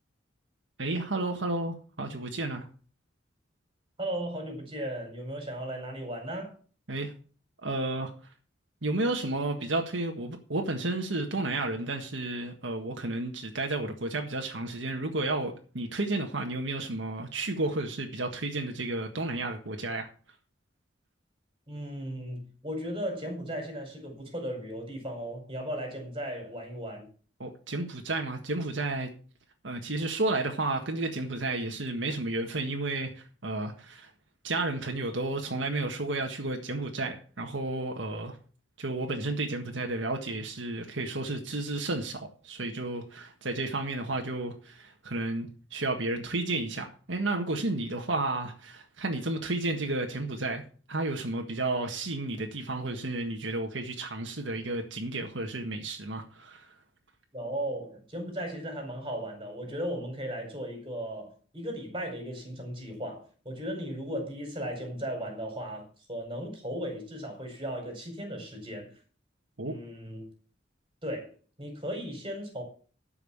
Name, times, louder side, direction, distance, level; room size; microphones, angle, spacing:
voice 1, 0.8-2.7 6.9-7.1 7.6-8.1 8.8-20.1 27.4-29.1 29.6-34.1 34.4-38.4 38.8-50.6 50.9-56.7 69.6-69.7, right 2 dB, 80° right, 1.7 m, -32 dB
voice 2, 4.0-6.5 21.7-27.0 57.3-68.9 69.6-70.3 71.0-71.3 71.6-72.6, equal, 30° right, 5.0 m, -36 dB
12.5 x 5.9 x 7.2 m
head